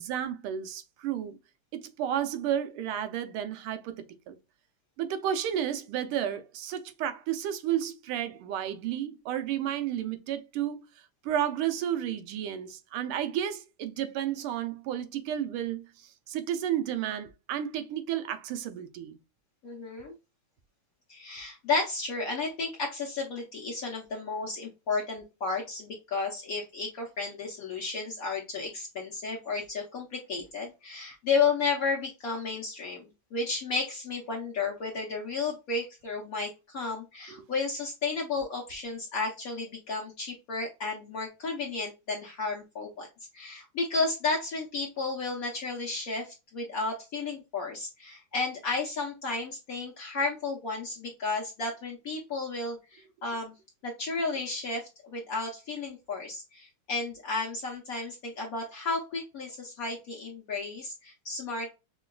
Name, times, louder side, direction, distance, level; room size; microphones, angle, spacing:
voice 1, 0.0-1.4 1.7-4.4 5.0-10.9 11.2-19.2 37.3-37.5, right 10 dB, 90° right, 1.5 m, -32 dB
voice 2, 19.6-20.1 21.1-43.1 43.3-53.5 53.8-61.8, left 4 dB, 60° left, 0.9 m, -33 dB
5.5 x 2.3 x 2.2 m
omnidirectional pair, 2.4 m